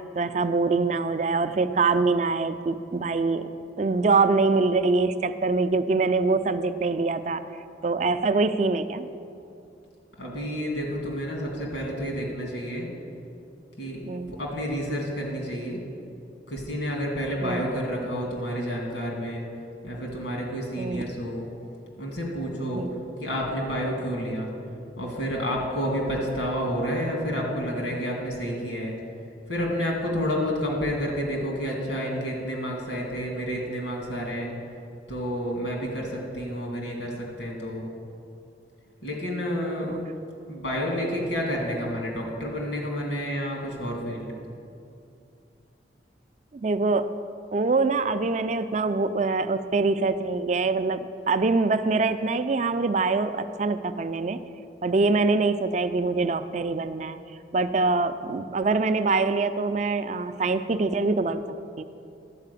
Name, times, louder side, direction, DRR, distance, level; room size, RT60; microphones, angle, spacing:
voice 1, 0.1-3.5 3.8-7.4 7.8-9.1 14.1-14.3 17.4-17.6 20.8-21.1 22.8-22.9 39.8-40.0 46.6-47.1 47.5-54.4 54.8-57.2 57.5-61.4 61.8-61.9, right 3 dB, 40° right, 11 dB, 0.4 m, -24 dB
voice 2, 10.2-12.9 13.8-14.0 14.3-15.8 16.5-19.4 19.8-21.5 22.0-22.8 23.2-24.5 25.0-29.0 29.5-34.5 35.1-37.1 37.4-37.9 39.0-40.0 40.5-44.3, equal, 85° left, -1 dB, 2.5 m, -29 dB
11.5 x 4.8 x 8.3 m, 2.5 s
head